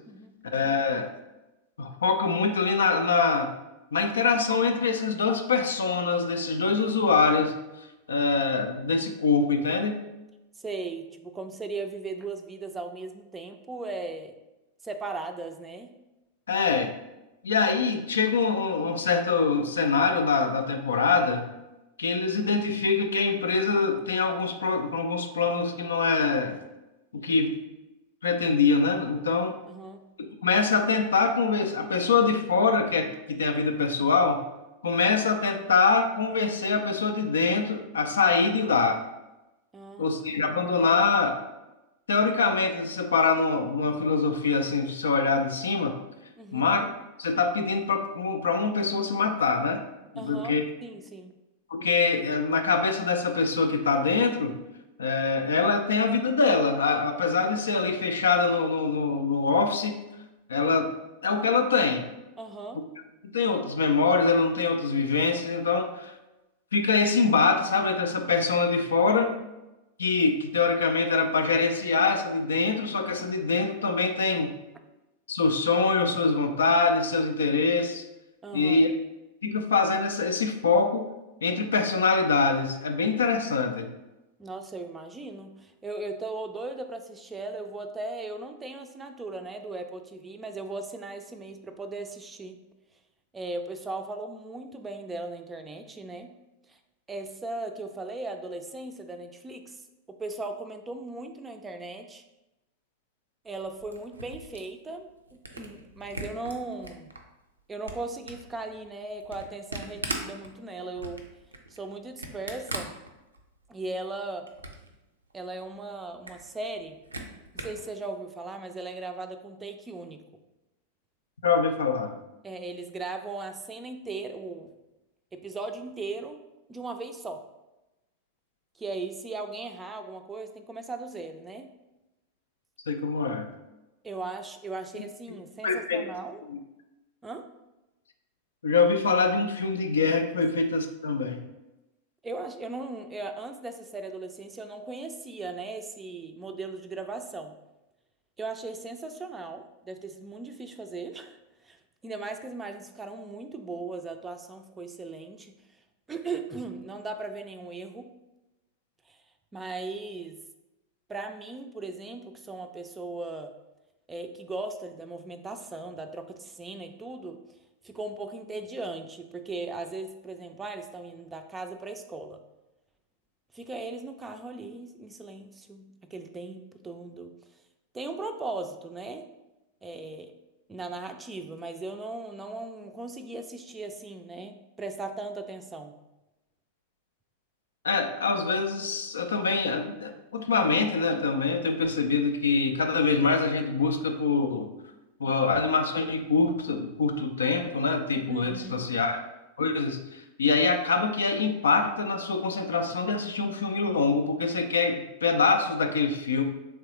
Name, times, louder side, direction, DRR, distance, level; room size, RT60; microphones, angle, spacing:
voice 1, 0.4-1.1 1.8-3.5 3.9-7.5 8.1-10.0 16.5-16.9 17.4-21.5 22.0-26.6 27.1-27.6 28.2-29.6 30.2-34.4 34.8-39.0 40.0-41.4 42.1-46.0 46.5-46.9 47.2-49.8 50.1-50.6 51.7-54.6 55.0-60.0 60.5-60.9 61.2-62.1 63.2-66.1 66.7-69.3 70.0-74.5 75.3-78.0 78.5-78.9 79.4-81.1 81.4-83.9 121.4-122.1 132.9-133.5 134.9-135.0 135.6-136.0 136.5-136.6 138.6-141.4 187.8-194.7 195.2-199.2 199.6-206.4, left 4 dB, 70° left, 7 dB, 0.3 m, -24 dB
voice 2, 10.6-14.3 14.8-15.9 29.7-30.0 39.7-40.4 46.4-46.7 50.2-50.6 50.8-51.3 62.4-62.8 78.4-78.9 84.4-92.6 93.3-96.3 96.7-96.8 97.1-99.8 100.2-102.2 103.4-107.1 107.7-111.2 111.7-112.9 113.7-114.5 115.3-117.0 117.5-120.2 122.4-124.7 125.3-126.4 126.7-127.4 128.8-131.7 134.0-136.4 137.2-137.4 140.4-140.5 142.2-147.6 148.4-151.4 151.6-151.8 152.0-155.6 156.1-158.1 159.1-159.2 159.5-160.4 161.1-163.5 164.1-167.4 167.8-172.4 173.5-177.3 177.9-179.2 179.8-180.3 180.7-186.0 198.3-198.9, right 3 dB, 15° right, 6 dB, 0.4 m, -38 dB
Camera, 103.5-107.2 107.6-113.7 114.0-114.9 115.3-115.4 115.6-115.7 116.0-117.8, right 2 dB, 80° right, 0.4 m, -40 dB
3.7 x 3.1 x 3.0 m, 0.98 s
figure-of-eight pair, 90°, 0 cm